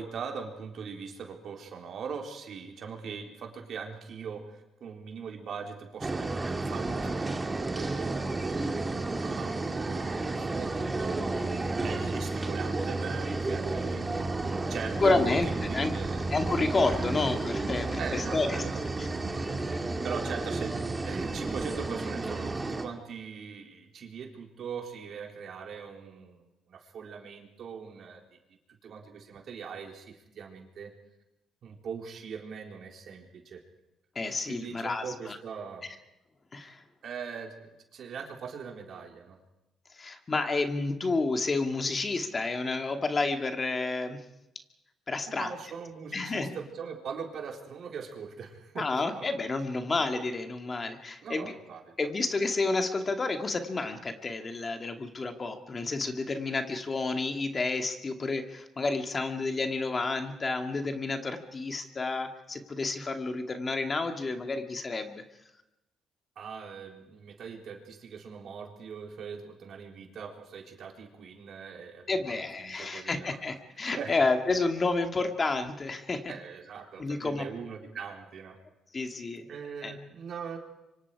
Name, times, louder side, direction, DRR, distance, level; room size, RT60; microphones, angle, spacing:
voice 1, 0.0-6.2 6.6-8.4 9.2-11.2 11.8-14.0 14.7-16.3 16.9-17.1 18.0-18.8 19.4-19.6 20.0-20.8 21.0-28.2 28.8-30.9 31.6-33.6 34.5-35.9 37.0-39.4 45.3-48.9 49.1-49.3 51.2-51.9 66.4-73.4 73.9-74.2 76.3-78.6 79.5-80.6, right 6 dB, 65° right, 2 dB, 4.0 m, -41 dB
sound 1, 6.0-22.9, right 2 dB, 20° right, 2.3 m, -32 dB
voice 2, 15.0-15.5 15.7-15.9 16.3-18.6 19.0-19.1 34.2-35.4 36.5-36.8 40.0-44.2 45.1-45.5 46.1-46.5 48.8-51.5 52.0-65.2 72.1-76.3 77.0-77.5 78.9-79.4 79.8-79.9, left 3 dB, 35° left, 6 dB, 2.4 m, -30 dB
25.5 x 25.0 x 4.9 m, 0.91 s
cardioid pair, 90°, 0 cm